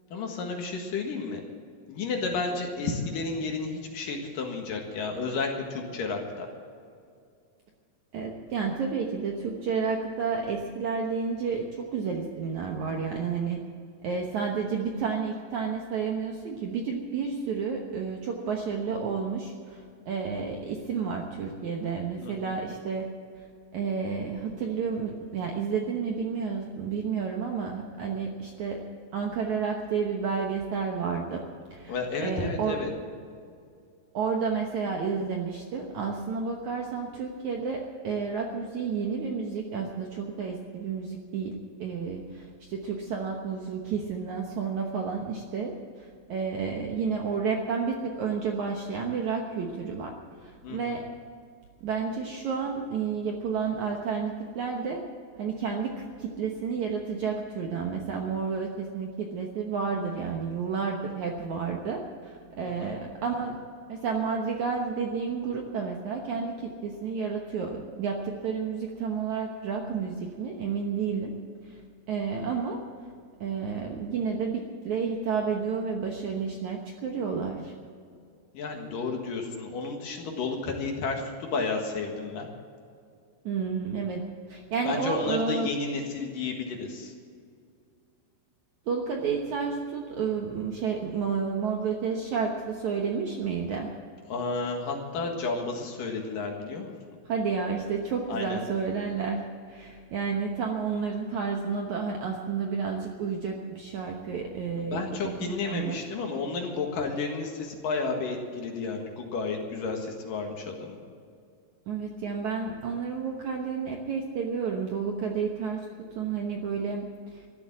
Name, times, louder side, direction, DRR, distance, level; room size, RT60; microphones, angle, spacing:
voice 1, 0.1-1.4 1.9-6.5 22.2-22.5 31.9-32.9 50.6-51.0 62.6-62.9 78.5-82.5 84.8-87.1 94.3-96.9 98.3-98.6 104.8-111.0, left 4 dB, 60° left, 2 dB, 3.0 m, -32 dB
voice 2, 8.1-13.6 14.0-23.1 23.4-23.5 23.7-28.8 29.1-31.4 31.7-32.8 34.1-50.1 50.4-51.1 51.8-55.0 55.4-63.6 63.9-71.3 71.6-71.8 72.1-72.8 73.4-77.7 83.4-85.7 88.9-93.9 97.3-99.4 99.7-106.0 111.9-117.5, right 5 dB, 65° right, 1 dB, 1.9 m, -31 dB
14.5 x 12.0 x 7.5 m, 2.3 s
omnidirectional pair, 4.8 m